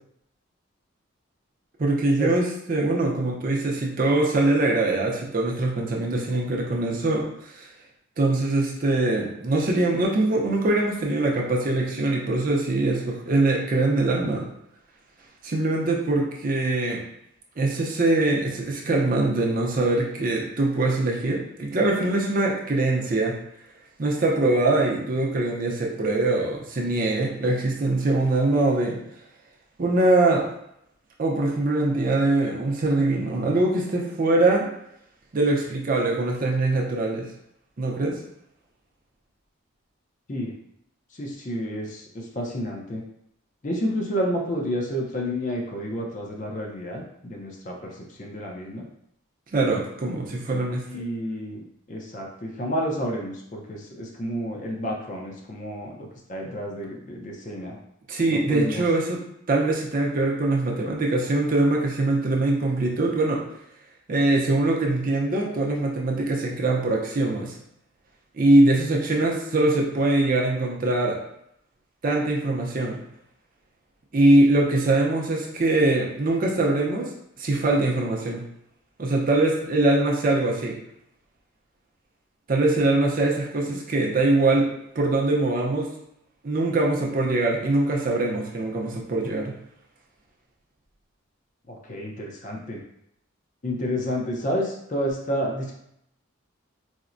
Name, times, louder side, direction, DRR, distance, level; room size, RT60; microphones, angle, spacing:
voice 1, 1.8-7.7 8.2-14.5 15.4-17.0 17.6-23.3 24.0-29.0 29.8-30.5 31.2-34.7 35.3-37.3 37.8-38.2 49.5-51.0 58.1-59.2 59.5-63.4 64.1-67.5 68.3-71.2 72.0-73.0 74.1-77.1 77.4-78.4 79.0-80.8 82.5-85.9 86.4-89.5, right 2 dB, 40° right, -1 dB, 0.5 m, -23 dB
voice 2, 41.2-43.0 43.6-48.8 50.9-51.6 51.9-57.8 58.3-58.8 83.7-83.8 91.7-92.8 93.6-95.7, equal, 35° left, -1 dB, 0.5 m, -30 dB
4.2 x 2.0 x 2.5 m, 0.75 s
head